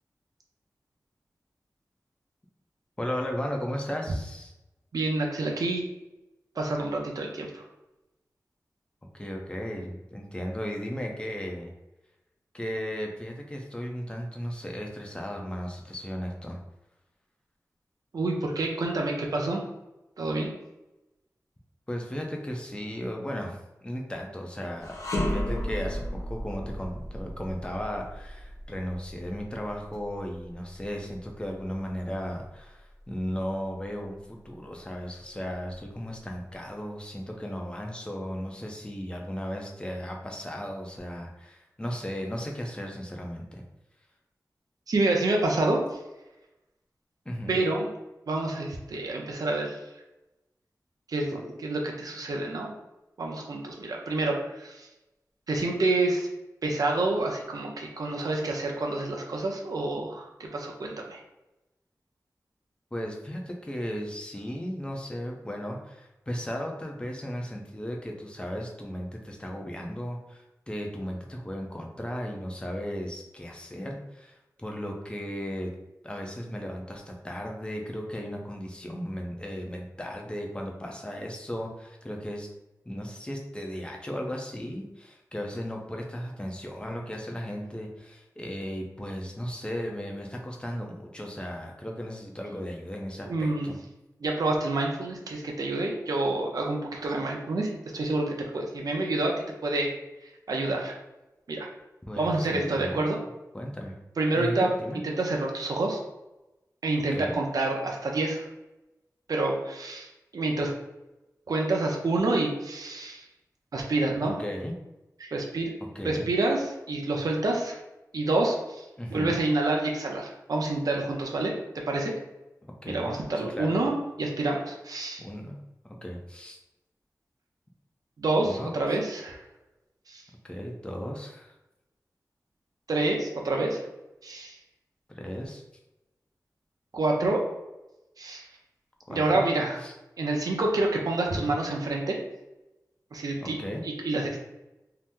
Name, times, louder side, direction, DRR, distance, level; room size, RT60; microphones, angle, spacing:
voice 1, 3.0-4.5 9.1-11.7 12.5-16.6 21.9-25.0 25.3-43.6 47.3-47.6 62.9-75.7 76.0-82.5 82.8-93.8 102.0-103.0 103.5-104.0 104.3-105.0 107.1-107.4 114.4-114.7 115.9-116.3 119.0-119.4 122.8-123.8 125.2-125.6 125.8-126.6 128.4-128.7 130.4-131.5 135.1-135.6 139.1-139.5 139.8-139.9 141.3-141.5 143.4-143.8, equal, 15° left, 1 dB, 0.5 m, -36 dB
voice 2, 4.9-5.8 6.6-7.6 18.1-19.6 20.2-20.5 44.9-45.8 47.5-47.9 48.3-49.8 51.1-52.8 53.2-54.9 55.5-56.3 56.6-61.2 93.3-93.7 94.2-99.9 100.5-101.0 101.5-101.7 102.2-103.2 104.2-104.7 105.0-106.0 106.8-108.4 109.3-110.7 111.5-113.2 113.7-114.4 115.2-115.7 116.0-117.8 118.1-118.9 119.1-121.5 121.9-122.1 122.9-123.9 124.2-125.2 128.2-129.4 130.1-130.2 132.9-133.8 134.2-134.6 136.9-137.4 138.2-138.5 139.1-139.8 140.2-142.2 143.1-143.6 143.8-144.4, right 2 dB, 75° right, 0 dB, 0.5 m, -28 dB
sound 1, 24.8-34.1 34.5-34.7 35.5-36.4, equal, 55° left, 0.6 m, -35 dB
2.8 x 2.0 x 3.5 m, 0.96 s
wide cardioid pair, 85°, 6 cm